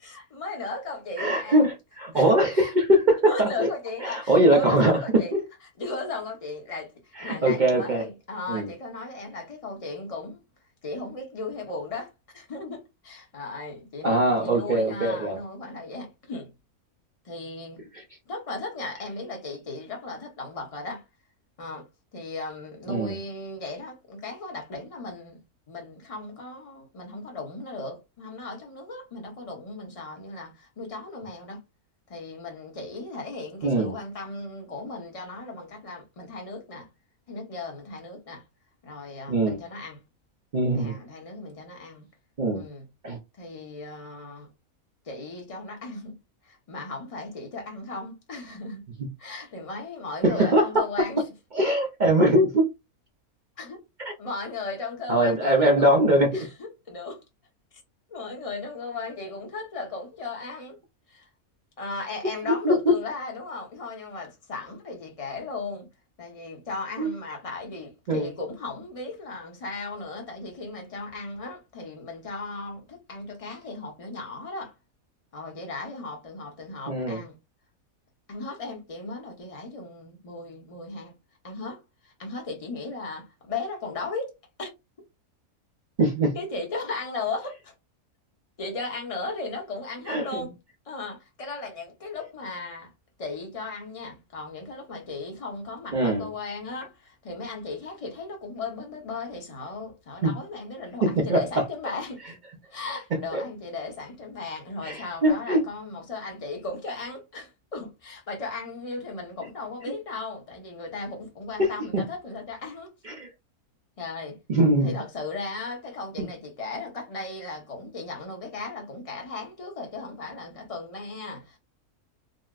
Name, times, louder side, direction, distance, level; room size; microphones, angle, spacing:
voice 1, 0.0-1.6 2.1-2.7 3.3-5.3 5.8-10.4 10.8-16.5 17.2-17.8 18.3-21.0 21.6-25.4 25.7-31.6 32.1-36.9 37.3-38.4 38.8-40.0 40.7-42.1 42.5-42.9 43.4-44.5 45.0-46.2 46.4-48.8 49.2-51.2 53.6-53.8 54.2-56.0 56.3-57.2 58.1-60.8 61.1-61.3 61.8-65.9 66.2-74.7 75.3-77.4 78.3-81.1 81.4-84.3 84.6-84.7 86.3-87.7 88.6-90.5 90.9-92.9 93.2-102.2 102.7-112.9 114.0-114.4 114.8-121.6, left 3 dB, 30° left, 0.8 m, -36 dB
voice 2, 1.2-3.7 4.0-5.2 7.2-8.0 8.5-8.7 14.0-15.4 17.9-18.0 22.9-23.1 33.6-33.9 39.3-39.6 40.5-40.9 42.4-42.6 43.0-43.2 50.2-50.9 51.5-52.7 54.0-54.1 55.1-56.5 62.6-62.9 67.0-67.1 68.1-68.3 76.9-77.2 86.0-86.3 90.1-90.4 95.9-96.3 100.2-100.3 101.0-101.6 103.1-103.4 104.8-105.6 111.6-112.1 113.0-113.3 114.5-114.9 116.2-116.3, right 1 dB, 55° right, 0.5 m, -22 dB
4.0 x 2.0 x 2.3 m
omnidirectional pair, 1.6 m